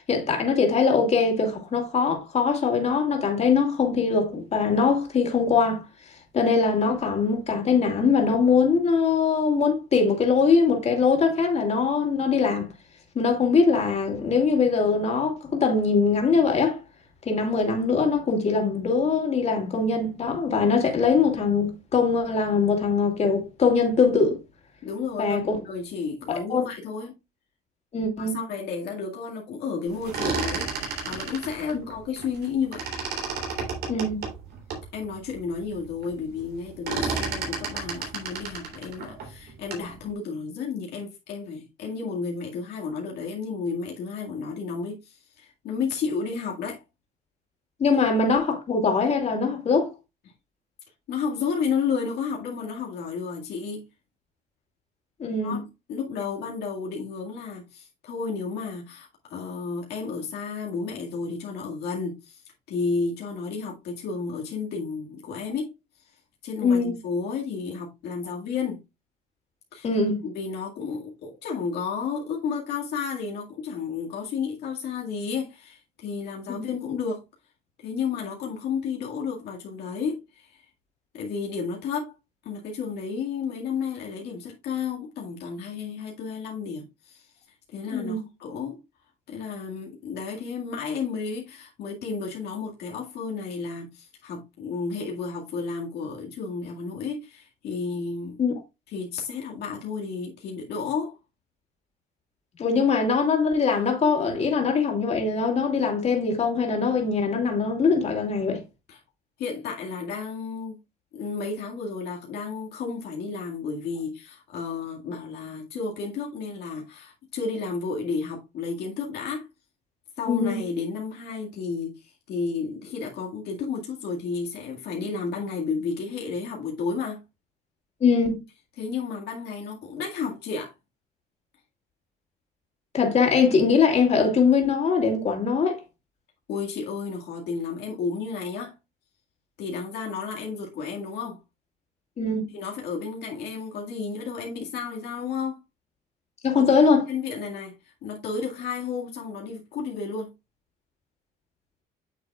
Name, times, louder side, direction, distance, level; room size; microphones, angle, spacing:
voice 1, 0.1-5.8 6.3-12.7 13.1-16.8 17.3-24.4 25.2-25.6 26.3-26.6 27.9-28.4 33.9-34.2 37.1-37.2 47.8-49.9 55.2-55.6 66.6-67.0 69.8-70.2 76.5-76.6 87.9-88.2 98.4-98.5 102.6-108.6 120.3-120.6 128.0-128.4 132.9-135.8 142.2-142.5 146.4-147.1, left 5 dB, 40° left, 2.7 m, -22 dB
voice 2, 24.8-27.2 28.2-32.8 34.9-46.8 51.1-53.8 55.4-62.4 62.7-65.7 66.4-68.8 69.7-69.9 70.2-77.2 77.8-80.6 81.1-82.1 82.4-87.3 87.7-88.8 89.3-98.4 98.9-101.2 108.9-109.0 109.4-110.8 111.1-119.5 120.2-127.2 128.8-130.7 136.5-138.7 139.6-141.4 142.5-145.6 146.5-146.8 147.1-150.3, left 5 dB, 75° left, 2.0 m, -32 dB
sound 1, 29.9-32.5 32.7-34.9 35.4-35.5 35.7-36.1 36.4-39.9, right 5 dB, 75° right, 3.3 m, -31 dB
9.3 x 6.7 x 2.4 m
cardioid pair, 110°, 17 cm